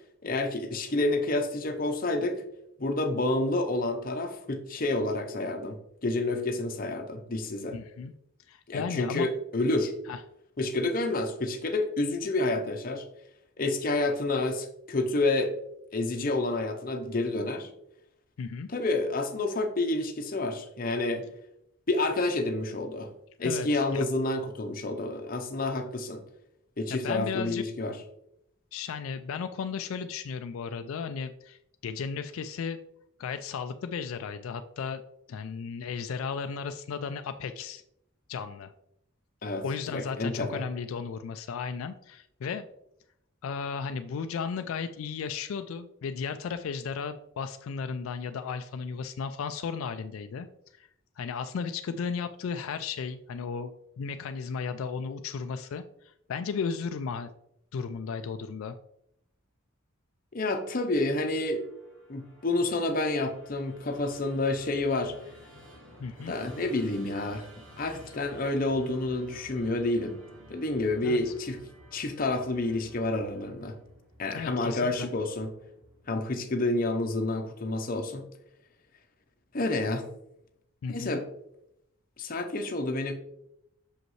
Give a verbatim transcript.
Eğer ki ilişkilerini kıyaslayacak olsaydık burada bağımlı olan taraf şey olarak sayardım. Gecenin öfkesini sayardım Hı dişsize. hı. Yani Yani ama çünkü ölür. heh, Hıçkırık ölmez. Hıçkırık üzücü bir hayat yaşar. Eski hayatına, kötü ve ezici olan hayatına geri döner. hı hı. Tabii aslında ufak bir ilişkisi var. Yani bir arkadaş edinmiş oldu. Eski Evet. Ya, yalnızlığından kurtulmuş oldu. Aslında haklısın. Bir ya çift ben taraflı bir birazcık ilişki var. yani ben o konuda şöyle düşünüyorum bu arada. Hani Gecenin Öfkesi gayet sağlıklı bir ejderhaydı. Hatta yani ejderhaların arasında da hani Apex canlı. O Evet, yüzden direkt zaten en çok tepe. önemliydi onu vurması aynen. Ve aa, hani bu canlı gayet iyi yaşıyordu ve diğer taraf ejderha baskınlarından ya da alfanın yuvasından falan sorun halindeydi. Hani aslında Hıçkıdık'ın yaptığı her şey hani o mekanizma ya da onu uçurması bence bir özür ma durumundaydı o durumda. Ya tabii hani bunu sana ben yaptım kafasında şeyi var. Hı hı. Da ne bileyim ya. Hafiften öyle olduğunu da düşünmüyor değilim. Dediğim gibi bir Evet. çift çift taraflı bir ilişki var aralarında. Yani hem Evet kesinlikle. arkadaşlık olsun, hem hıçkırığın yalnızlığından kurtulması olsun. Öyle ya. Hı hı. Neyse saat geç oldu benim.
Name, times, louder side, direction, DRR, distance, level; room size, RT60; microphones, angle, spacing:
voice 1, 0.2-2.4 2.8-7.8 8.7-9.9 10.6-13.0 13.6-15.5 15.9-17.7 18.7-21.3 21.9-23.1 23.4-26.2 26.8-28.0 39.4-39.6 39.9-40.6 60.3-61.6 62.1-65.1 66.3-67.5 67.8-70.2 70.5-71.6 71.9-73.8 74.2-75.5 76.1-78.2 79.5-80.1 80.9-81.3 82.2-83.1, left 2 dB, 40° left, 5 dB, 0.7 m, -29 dB
voice 2, 7.7-8.1 8.5-9.3 10.1-10.2 18.4-18.7 23.4-24.1 26.9-27.6 28.7-32.8 33.2-35.0 35.3-37.8 38.3-38.7 39.6-42.7 43.4-50.5 50.8-50.9 51.2-57.3 57.7-58.8 66.0-66.3 71.0-71.3 74.3-75.1 80.8-81.2, left 6 dB, 80° left, 9 dB, 0.3 m, -35 dB
Musical instrument, 61.2-76.5, equal, 70° right, 1.8 m, -53 dB
6.5 x 5.1 x 3.1 m, 0.80 s
head